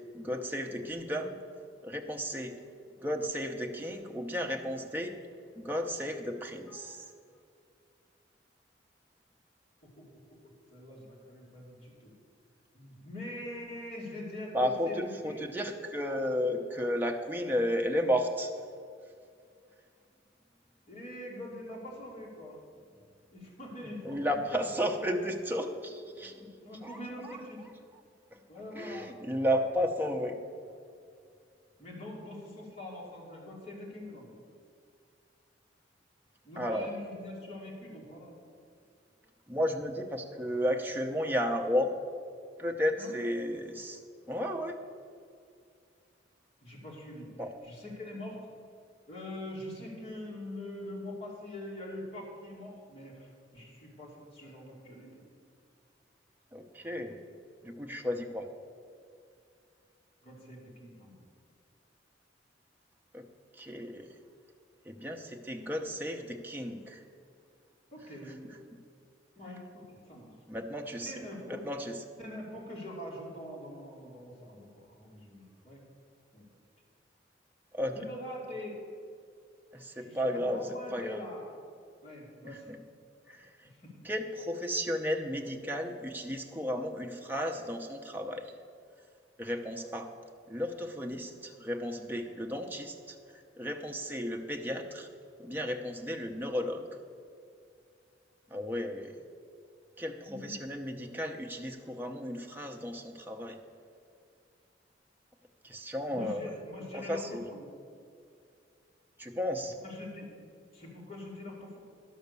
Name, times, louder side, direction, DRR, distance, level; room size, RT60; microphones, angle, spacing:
voice 1, 0.1-1.4 1.8-2.5 3.0-5.1 5.6-7.0 14.5-18.5 24.0-26.4 26.8-27.0 27.2-27.4 28.8-30.3 36.6-36.9 39.5-41.9 42.6-44.0 44.3-44.8 47.4-47.5 56.5-57.2 57.6-58.5 63.1-63.2 63.6-64.1 64.9-67.0 70.5-71.1 71.5-71.9 77.7-77.9 79.7-80.6 80.9-81.2 82.7-82.8 83.3-83.5 84.0-88.5 89.4-90.1 90.5-93.2 93.6-95.1 95.4-96.8 98.5-99.1 100.0-103.6 105.6-106.5 106.9-107.4 109.2-109.7, equal, 10° right, 3 dB, 0.7 m, -33 dB
voice 2, 9.8-10.4 10.7-12.1 12.7-15.5 20.9-22.6 23.3-25.1 26.3-27.7 28.5-29.1 31.8-34.3 36.4-38.4 43.0-43.2 46.6-48.4 49.1-55.2 60.2-61.2 67.9-68.4 69.4-70.3 71.0-71.7 72.2-75.8 76.3-76.5 77.8-78.8 80.0-81.5 82.0-82.7 83.6-83.9 100.3-100.6 106.1-107.7 109.8-110.3 110.7-111.8, left 1 dB, 35° left, -4 dB, 2.5 m, -44 dB
11.5 x 5.8 x 6.7 m, 2.3 s
head